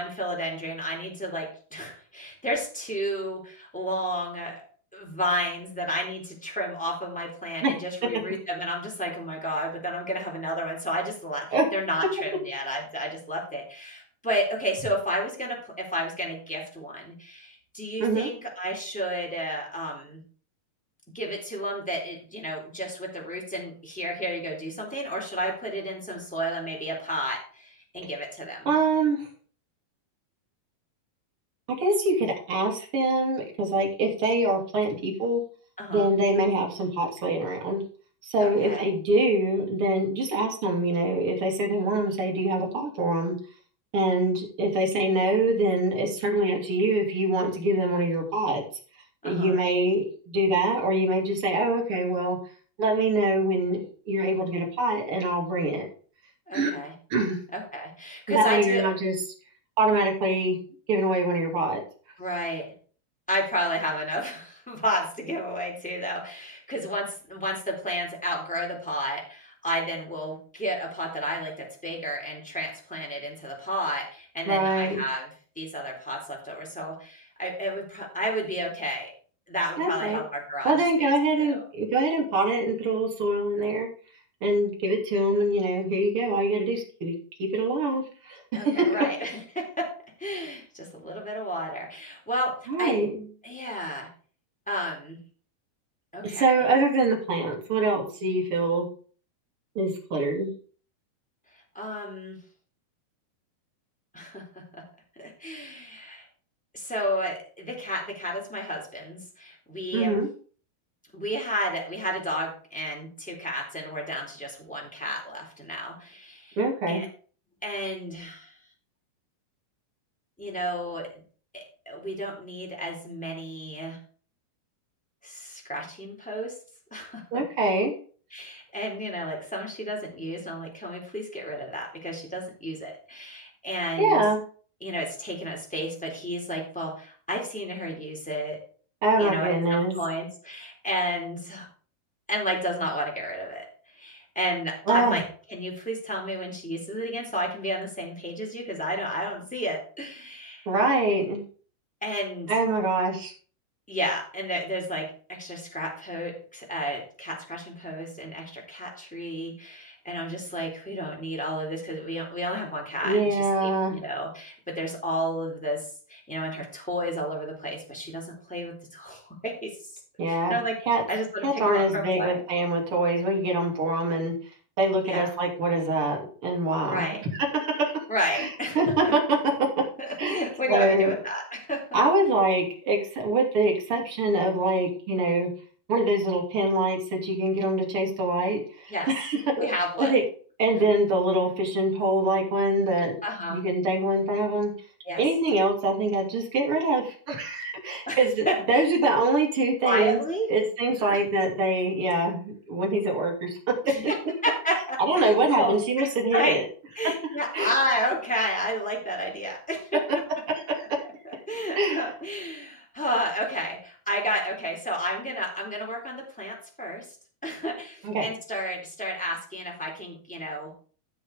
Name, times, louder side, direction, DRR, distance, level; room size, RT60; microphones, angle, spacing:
voice 1, 0.0-4.6 4.9-20.2 21.1-28.7 35.8-36.1 38.4-38.8 49.2-49.6 56.5-56.9 57.5-58.8 62.2-62.7 63.3-75.3 75.5-79.1 79.5-80.7 81.0-81.1 81.4-81.6 88.5-89.8 90.2-92.9 93.4-94.1 94.7-95.2 96.1-96.5 101.7-102.4 104.1-104.4 105.2-106.2 106.7-110.2 111.1-116.6 116.9-117.0 117.6-118.5 120.4-121.1 121.5-124.0 125.2-126.5 126.9-127.2 128.3-134.2 134.8-138.6 139.2-141.7 142.3-143.6 143.9-145.2 145.5-150.7 152.0-152.5 153.9-165.8 166.1-169.7 170.3-170.7 171.1-172.4 175.0-175.3 176.8-177.2 178.1-178.8 179.0-179.1 180.0-182.0 188.9-189.1 189.6-190.2 193.2-193.6 195.0-195.2 198.1-198.2 198.4-198.8 199.8-200.5 201.0-201.2 203.8-204.1 204.4-206.6 206.9-210.0 211.0-217.0 217.4-220.7, equal, ahead, -1 dB, 3.5 m, -31 dB
voice 2, 18.0-18.3 28.6-29.3 31.8-35.4 35.9-37.8 38.2-43.3 43.9-48.6 49.2-52.4 52.8-55.9 56.5-56.7 57.1-57.4 58.3-59.2 59.8-60.6 60.9-61.8 74.5-75.0 79.8-80.2 80.6-83.9 84.4-87.1 87.4-88.9 92.7-93.3 96.3-98.9 99.7-100.5 109.9-110.3 116.6-117.0 127.3-127.9 134.0-134.4 139.0-140.0 144.9-145.2 150.7-151.4 152.5-153.3 163.0-164.0 170.2-170.6 170.9-171.0 171.4-174.3 174.8-177.2 177.5-178.1 178.3-179.7 180.2-180.4 180.7-181.1 181.9-185.5 185.9-189.4 190.0-190.2 190.6-193.2 193.5-194.7 195.2-200.2 200.5-203.7 204.0-204.1 205.0-206.6 207.5-207.7 210.5-210.9 211.7-212.1 218.0-218.3, right 2 dB, 40° right, 0 dB, 3.2 m, -24 dB
14.5 x 6.3 x 5.0 m, 0.41 s
omnidirectional pair, 4.4 m